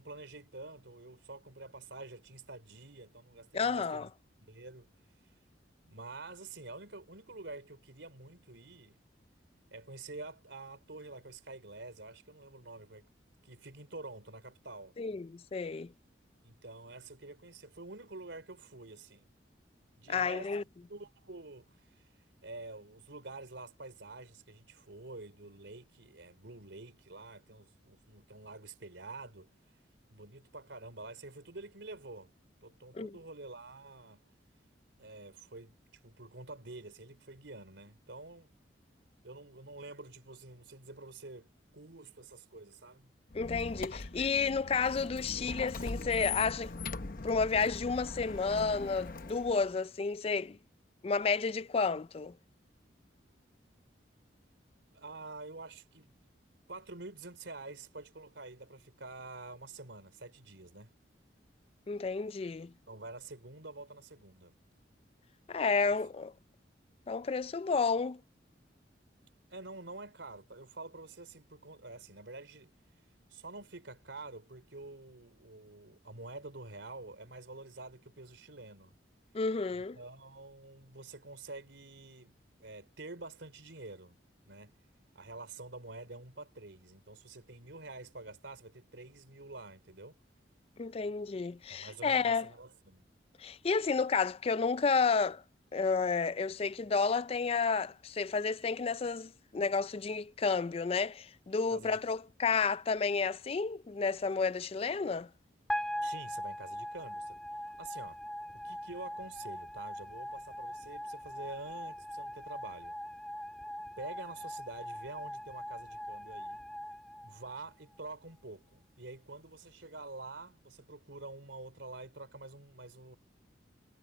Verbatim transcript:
planejei tanto, eu só comprei a passagem, já tinha estadia, então não gastei uhum. dinheiro. Mas, assim, a única, o único lugar que eu queria muito ir é conhecer a, a torre lá, que é o Sky Glass, eu acho que eu não lembro o nome, que fica em Toronto, na capital. Sim, sei. Então, essa eu queria conhecer. Foi o único lugar que eu fui, assim. De ah, entendi. É, os lugares lá, as paisagens que a gente foi, do Lake, é, Blue Lake lá, tem, uns, uns, tem um lago espelhado, bonito pra caramba lá. Isso aí foi tudo ele que me levou. Todo, todo o rolê lá é, foi, tipo, por conta dele, assim, ele que foi guiando, né? Então, eu não, eu não lembro, tipo assim, não sei dizer pra você custo, essas coisas, sabe? Entendi. E no caso do Chile, assim, você acha que pra uma viagem de uma semana, duas, assim, você... Uma média de quanto? Ah, eu acho que quatro mil e duzentos reais pode colocar aí, dá pra ficar uma semana, sete dias, né? Entendi. Então vai na segunda, volta na segunda. É, um- é um preço bom. É, não, não é caro, tá? Eu falo pra você assim, por conta, é assim, na verdade, só não fica caro porque o, o- a moeda do real é mais valorizada que o peso chileno. Uhum. Então você consegue é, ter bastante dinheiro, né? A relação da moeda é um para três. Então, se você tem mil reais para gastar, você vai ter três mil lá, entendeu? Entendi. É mais ou menos essa É. relação. E assim, no caso, porque eu nunca. eh, Eu sei que dólar tem a. Pra você fazer, você tem que ir nessas negócio de câmbio, né? Do Casa Pra de... trocar também é assim? Nessa moeda chilena? Sim, você vai em casa de câmbio. você- Assim, ó, o que que eu aconselho, tá? Eu já vou passar para você, para você fazer antes, para você não ter trabalho. Pega na sua cidade, vê aonde tem uma casa de câmbio aí, vá e troca um pouco. E aí quando você chegar lá, você procura uma outra lá e troca mais um, mais um,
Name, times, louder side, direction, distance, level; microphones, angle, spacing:
voice 1, 0.0-4.1 4.5-4.9 5.8-9.0 9.7-13.1 13.4-15.0 16.4-19.3 20.0-20.6 20.9-22.0 22.4-29.5 30.1-32.3 32.6-34.2 35.0-38.5 39.2-43.1 54.9-56.1 56.7-60.9 62.9-64.5 65.8-66.0 69.5-72.7 73.3-79.0 79.7-84.2 84.4-84.8 85.1-90.2 91.7-93.0 101.7-102.0 106.0-108.2 108.5-113.0 114.0-116.6 117.2-123.2, right 2 dB, 85° right, 3.4 m, -48 dB
voice 2, 3.5-4.1 15.0-15.9 20.1-20.6 32.9-33.1 43.3-46.7 47.2-50.6 51.0-52.3 61.9-62.7 65.5-66.3 67.1-68.2 79.3-80.0 90.8-92.5 93.4-95.4 95.7-105.3, left 5 dB, 35° left, 0.4 m, -31 dB
Squeak, 43.3-49.7, left 4 dB, 50° left, 0.9 m, -41 dB
sound 1, 105.7-118.0, equal, 5° left, 1.9 m, -41 dB
head